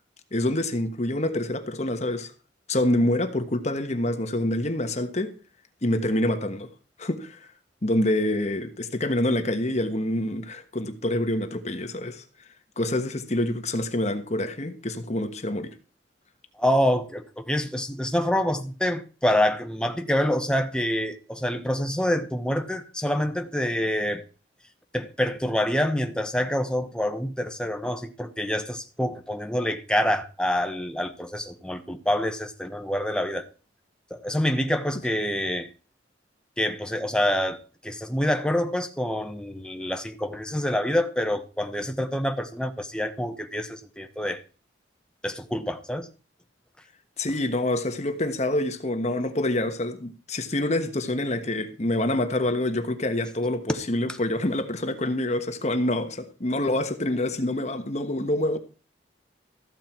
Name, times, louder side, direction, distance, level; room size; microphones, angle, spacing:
voice 1, 0.3-2.3 2.7-5.3 5.8-6.7 7.0-7.5 7.8-12.2 12.8-15.7 47.2-58.6, left 1 dB, 35° left, 1.3 m, -26 dB
voice 2, 16.6-24.2 24.9-33.5 34.1-35.7 36.6-44.4 45.2-46.1 54.1-54.2, left 1 dB, 5° left, 1.0 m, -26 dB
14.5 x 7.6 x 4.5 m
head